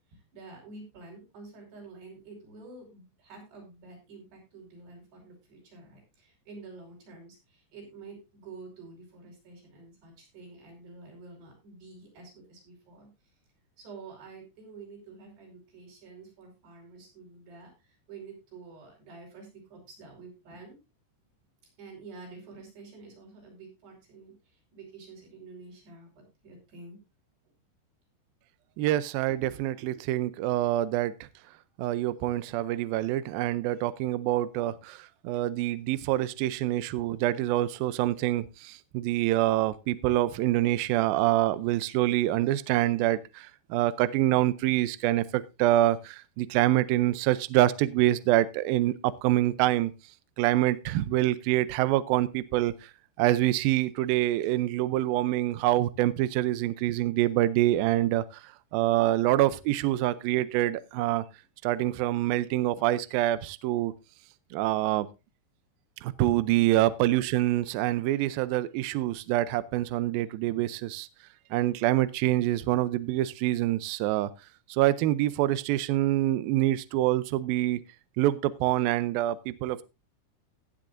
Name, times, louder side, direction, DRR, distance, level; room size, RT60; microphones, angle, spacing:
voice 1, 0.1-13.4 13.8-20.8 21.8-27.0, right 3 dB, 70° right, 0 dB, 7.2 m, -49 dB
voice 2, 28.8-31.1 31.8-49.9 50.4-52.9 53.2-61.2 61.6-63.9 64.5-65.1 66.0-71.1 71.5-74.3 74.7-77.8 78.2-79.8, right 15 dB, 85° right, 15 dB, 2.1 m, -26 dB
18.0 x 9.1 x 2.6 m, 0.26 s
omnidirectional pair, 5.0 m